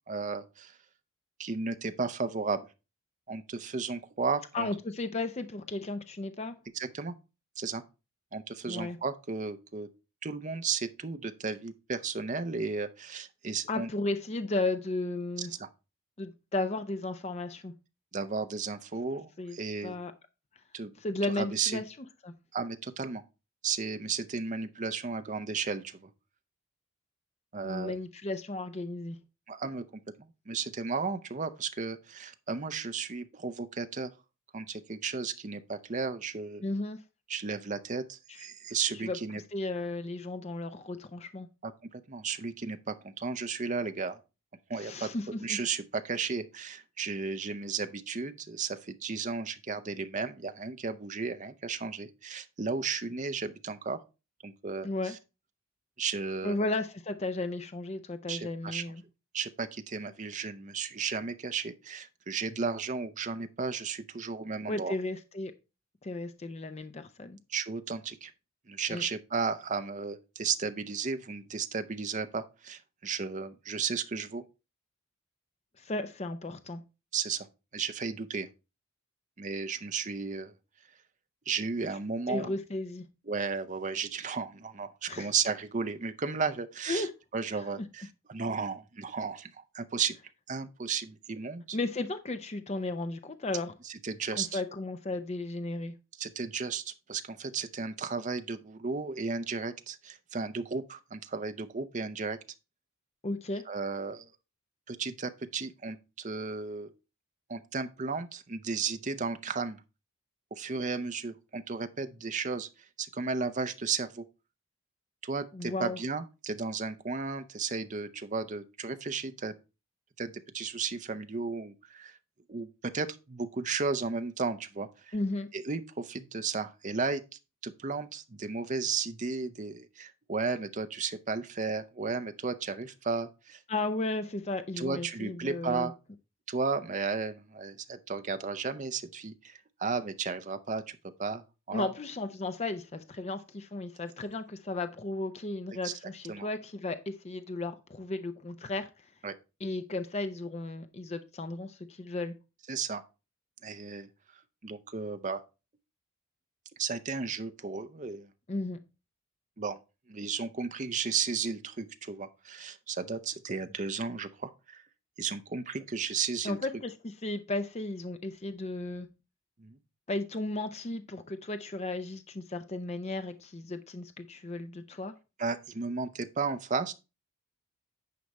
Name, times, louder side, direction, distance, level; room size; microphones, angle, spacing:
voice 1, 0.1-0.8 1.4-2.6 3.3-4.7 6.7-7.2 7.6-7.8 8.3-9.9 10.2-13.9 15.4-15.7 18.1-20.0 20.7-20.9 21.4-21.8 22.5-23.2 23.6-26.1 27.5-27.9 29.5-34.1 34.5-36.6 37.3-39.4 41.6-44.2 44.7-54.0 54.4-55.1 56.0-56.7 58.3-58.8 59.3-64.9 67.5-68.3 68.7-74.4 77.1-77.5 77.7-78.5 79.4-80.5 81.5-82.6 83.3-87.1 87.3-90.1 90.5-91.8 93.8-94.6 96.2-102.4 103.7-104.3 104.9-106.9 107.5-109.8 110.5-112.7 113.0-114.2 115.2-119.5 120.2-122.2 122.5-125.1 125.5-127.2 127.6-133.6 134.8-135.9 136.5-141.9 145.8-145.9 146.3-146.5 149.2-149.3 152.7-153.0 153.6-155.4 156.8-158.3 159.6-159.8 160.1-164.8 165.2-166.6 169.6-169.8 175.4-176.9, right 5 dB, 35° right, 0.6 m, -34 dB
voice 2, 4.5-6.5 8.6-9.0 13.7-15.5 16.2-17.7 19.4-19.6 19.8-20.1 21.0-21.8 22.2-22.3 27.6-29.2 36.6-37.0 38.3-38.5 38.9-39.2 39.5-41.5 44.7-45.6 54.8-55.1 56.4-59.0 64.7-65.5 66.0-67.4 68.9-69.0 75.8-76.8 82.3-83.0 85.1-85.3 86.9-87.1 87.5-87.9 91.7-93.7 94.3-95.9 103.2-103.7 115.5-116.0 125.1-125.5 133.7-135.9 141.7-148.9 149.6-152.3 158.5-158.8 166.4-169.1 170.1-175.1, left 2 dB, 30° left, 0.5 m, -34 dB
9.5 x 4.9 x 4.1 m
head